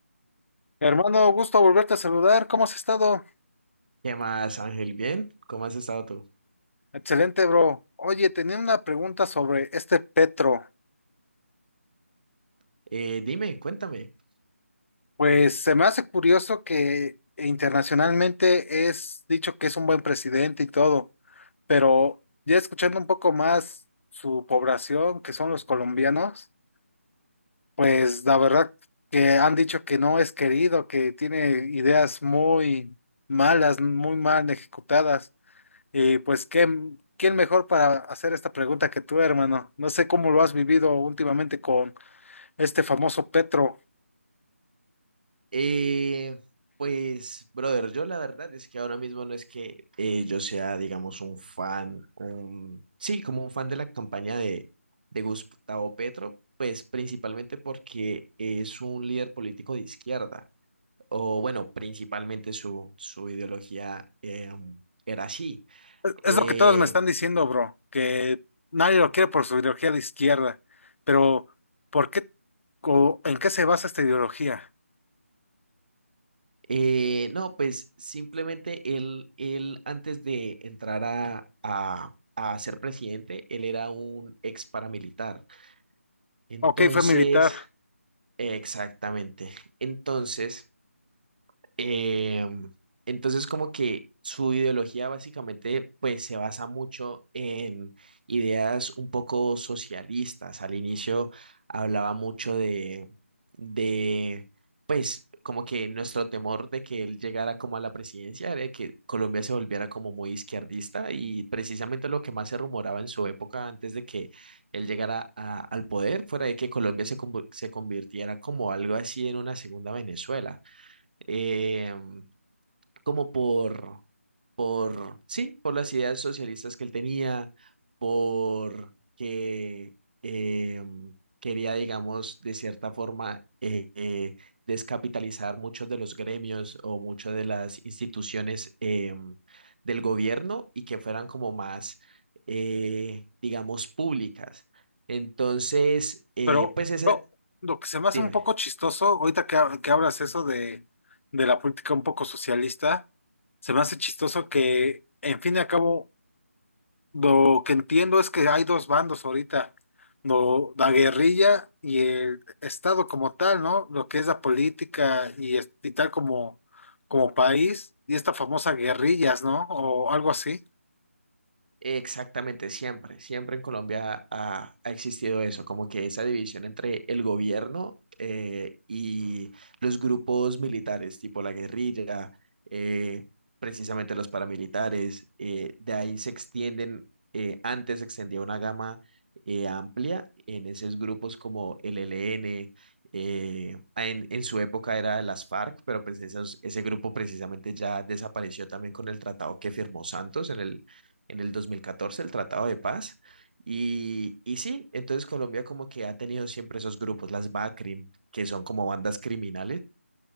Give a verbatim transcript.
Hermano, gusto volverte a saludar. ¿Cómo has estado? ¿Qué más, Ángel? ¿Bien? ¿Cómo has estado tú? Excelente, bro. Oye, tenía una pregunta sobre este Petro. Eh, dime, cuéntame. Pues se me hace curioso que internacionalmente es dicho que es un buen presidente y todo, pero ya escuchando un poco más su población, que son los colombianos, pues la verdad que han dicho que no es querido, que tiene ideas muy malas, muy mal ejecutadas. Y pues, ¿qué, quién mejor para hacer esta pregunta que tú, hermano? No sé cómo lo has vivido últimamente con este famoso Petro. Eh, pues, brother, yo la verdad es que ahora mismo no es que eh, yo sea, digamos, un fan, un, sí, como un fan de la campaña de, de Gustavo Petro, pues principalmente porque es un líder político de izquierda, o bueno, principalmente su, su ideología eh, era así. Es, es lo que todos me Eh, están diciendo, bro, que nadie lo quiere por su ideología de izquierda. Pero, ¿por qué o en qué se basa esta ideología? Eh, no, pues simplemente él, él antes de entrar a, a, a ser presidente, él era un ex paramilitar. Ok, fue militar. Entonces, exactamente. Entonces, em, entonces como que su ideología básicamente pues se basa mucho en ideas un poco socialistas. Al inicio hablaba mucho de, de pues como que nuestro temor de que él llegara como a la presidencia era de que Colombia se volviera como muy izquierdista y precisamente lo que más se rumoraba en su época antes de que él llegara a- al poder fuera de que Colombia se, conv- se convirtiera como algo así en una segunda Venezuela. Em, como por, por, sí, por las ideas socialistas que él tenía, por que eh, quería, digamos, de cierta forma, eh, eh, descapitalizar muchos de los gremios o muchas de las instituciones eh, del gobierno y que fueran como más, eh, digamos, públicas. Entonces, eh, Pero, pues ese, bro, lo que se me hace un dime. poco chistoso, ahorita que, hab- que hablas eso de, de la política un poco socialista, se me hace chistoso que, en fin y al cabo, lo que entiendo es que hay dos bandos ahorita, lo- la guerrilla y el Estado como tal, ¿no? Lo que es la política y, es- y tal como, como país, y esta famosa guerrillas, ¿no? O algo así. Exactamente, siempre, siempre en Colombia ha, ha existido eso, como que esa división entre el gobierno eh, y los grupos militares, tipo la guerrilla, eh, precisamente los paramilitares, eh, de ahí se extienden, eh, antes se extendía una gama eh, amplia en esos grupos como el E L N, eh, en, en su época era las FARC, pero pues esos- ese grupo precisamente ya desapareció también con el tratado que firmó Santos en el en el dos mil catorce el Tratado de Paz. Y, y sí, entonces Colombia como que ha tenido siempre esos grupos, las BACRIM, que son como bandas criminales,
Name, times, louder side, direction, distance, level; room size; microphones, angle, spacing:
voice 1, 0.8-3.2 7.1-10.7 15.2-17.1 17.4-21.1 21.7-22.1 22.5-23.7 24.2-26.4 27.8-28.7 29.1-32.9 33.3-35.3 35.9-41.9 42.3-43.8 66.0-68.4 68.7-70.6 71.1-71.4 71.9-72.2 72.8-74.7 86.6-87.5 146.5-146.7 147.1-147.2 147.6-150.8 151.3-153.0 153.6-156.0 157.1-159.7 160.2-166.5 167.1-170.6, left 4 dB, 60° left, 0.5 m, -23 dB
voice 2, 4.0-6.2 12.9-14.1 45.5-46.4 46.8-54.6 55.1-55.4 55.7-56.3 56.6-60.4 61.1-64.8 65.1-65.9 66.2-66.9 76.7-82.1 82.4-85.7 86.5-87.6 88.4-90.6 91.8-92.7 93.1-103.1 103.6-104.4 104.9-105.2 105.4-121.0 121.3-122.2 123.1-124.0 124.6-127.7 128.0-128.9 129.2-129.9 130.2-131.1 131.4-141.9 142.5-144.6 145.1-147.1 148.1-148.3 171.8-177.9 178.2-182.3 182.7-183.2 183.6-187.0 187.3-189.0 189.5-201.0 201.3-208.1 208.3-209.8, right 4 dB, 40° right, 1.7 m, -31 dB
12.5 x 9.2 x 3.3 m
figure-of-eight pair, 170°, 8 cm